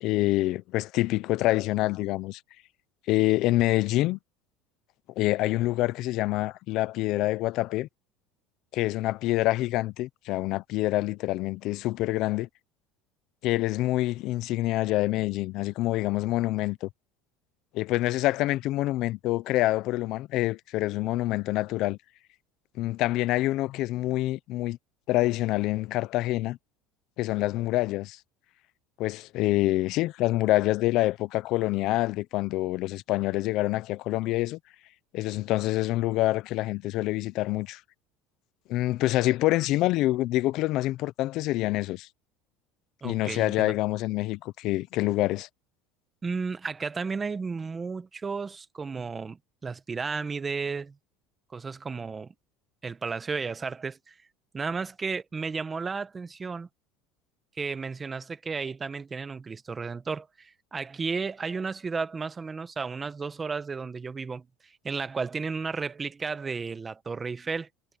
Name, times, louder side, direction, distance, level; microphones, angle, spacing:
voice 1, 0.0-2.4 3.1-4.2 5.2-7.9 8.7-12.5 13.4-16.9 17.7-22.0 22.8-24.8 25.1-26.6 27.2-28.2 29.0-34.6 35.1-37.8 38.7-42.1 43.0-45.5, left 17 dB, 55° left, 0.8 m, -26 dB
voice 2, 43.0-43.7 46.2-50.9 51.5-52.3 52.8-54.1 54.5-56.7 57.6-64.5 64.8-67.7, right 5 dB, 20° right, 1.3 m, -33 dB
supercardioid pair, 130°, 0 cm